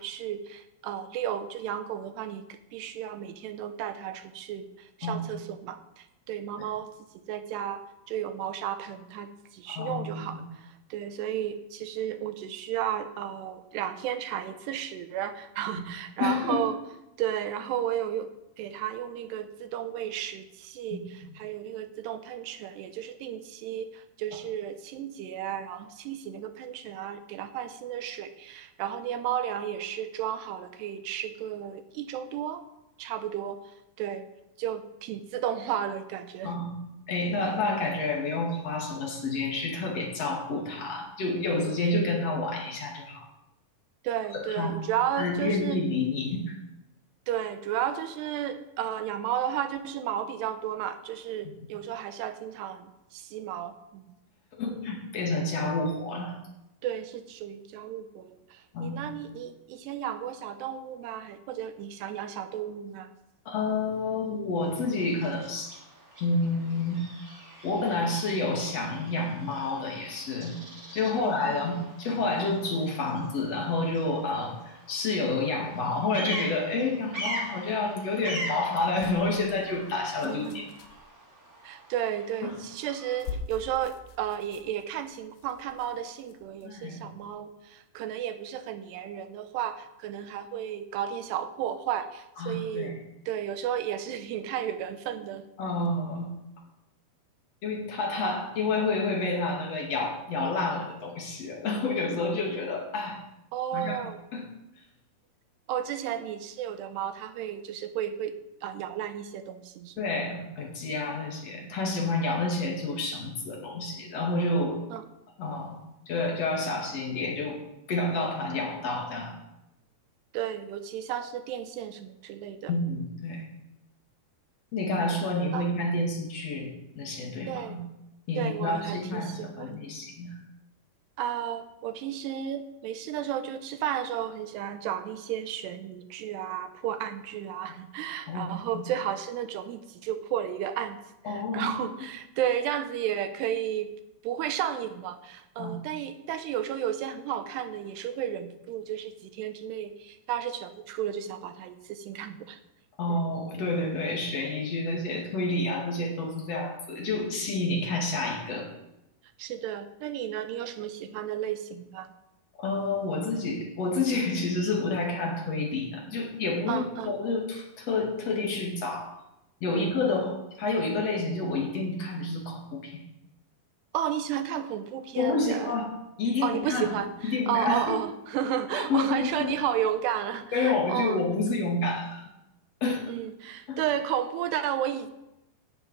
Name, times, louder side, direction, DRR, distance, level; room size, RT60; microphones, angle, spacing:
voice 1, 0.0-6.9 7.3-7.8 8.1-16.8 17.2-18.3 18.6-32.6 33.0-34.3 34.6-36.5 44.0-45.8 47.3-54.1 56.8-63.1 71.1-71.7 80.2-80.7 81.6-92.9 93.3-95.4 103.5-104.2 105.7-108.3 108.6-110.0 114.9-115.0 120.3-122.7 125.5-125.7 127.5-127.8 128.4-129.9 131.2-141.0 141.2-143.9 144.2-152.6 153.1-153.2 159.4-162.1 166.7-167.1 169.7-170.0 173.9-175.8 176.4-181.2 182.8-185.1, right 10 dB, 90° right, 9 dB, 3.0 m, -33 dB
voice 2, 9.7-10.4 16.2-16.6 20.9-21.0 36.4-36.7 37.1-43.3 44.5-44.8 45.2-46.5 54.5-56.3 58.7-59.1 63.5-65.7 66.2-67.1 67.6-70.5 70.9-80.7 82.4-82.6 86.6-87.0 92.4-92.9 95.6-96.3 97.6-103.2 103.7-104.0 104.3-104.5 110.0-114.8 115.4-115.8 116.1-117.6 117.9-119.3 122.7-123.5 124.7-127.8 128.3-130.4 137.7-137.8 138.3-138.6 141.2-141.7 145.6-145.8 153.0-158.7 162.6-169.1 169.6-173.0 175.2-176.9 177.2-178.0 178.7-179.6 180.5-182.2 182.8-183.1 183.7-183.8, left 3 dB, 45° left, 0 dB, 3.0 m, -29 dB
Bird vocalization bird call bird song, 64.6-83.3, equal, 25° right, 3.2 m, -43 dB
sound 1, 79.0-81.1 82.5-82.7 83.0-86.7 87.2-87.3, left 4 dB, 75° left, 2.6 m, -43 dB
10.5 x 7.7 x 9.0 m, 0.90 s
omnidirectional pair, 4.6 m